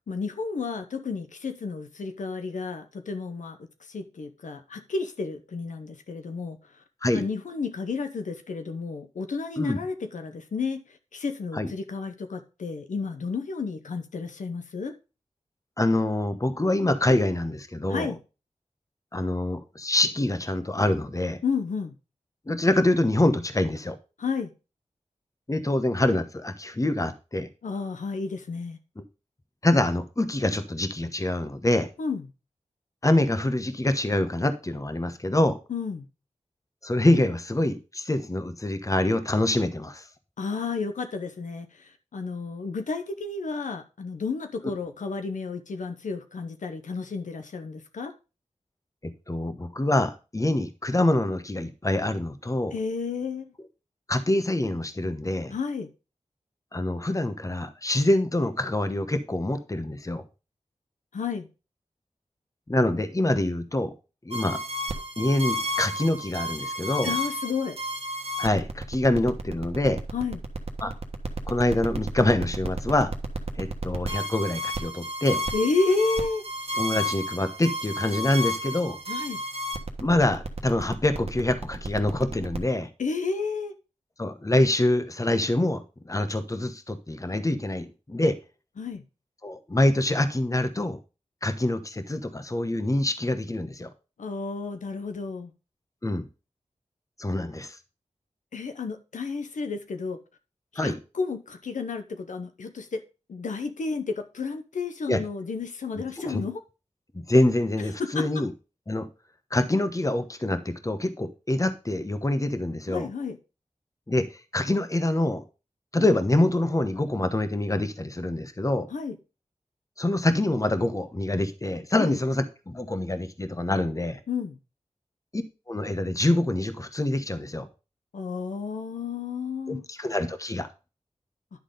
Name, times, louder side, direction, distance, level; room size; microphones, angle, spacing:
voice 1, 0.1-3.6 3.9-6.6 7.1-10.8 11.1-14.9 17.9-18.2 21.4-21.9 24.2-24.5 27.6-28.8 32.0-32.2 35.7-36.1 40.4-48.1 52.7-53.5 55.5-55.9 61.1-61.5 67.0-67.8 70.1-70.4 75.5-76.4 79.1-79.4 83.0-83.7 88.8-89.0 94.2-95.5 98.5-100.2 100.8-103.0 103.3-106.6 108.0-108.4 112.9-113.4 118.9-119.2 122.0-122.2 124.3-124.6 128.1-129.8, left 4 dB, 90° left, 0.8 m, -31 dB
voice 2, 15.8-18.1 19.1-21.4 22.5-24.0 25.5-27.5 29.6-31.9 33.0-35.6 36.8-40.1 49.0-52.7 54.1-55.5 56.7-60.2 62.7-63.9 64.2-64.6 65.2-67.1 68.4-70.0 70.8-70.9 71.5-73.1 73.6-75.4 76.8-79.0 80.0-82.9 84.2-88.4 89.4-91.0 91.4-93.9 96.0-96.2 97.2-97.8 100.8-101.0 105.1-105.2 106.2-106.4 107.1-108.5 108.9-109.1 109.5-113.1 114.1-115.4 115.9-118.9 120.0-124.2 125.3-125.4 125.7-127.7 129.7-130.7, left 1 dB, 25° left, 1.0 m, -25 dB
sound 1, 64.3-82.6, equal, 55° right, 1.2 m, -32 dB
10.5 x 3.8 x 5.1 m
cardioid pair, 45°, 13 cm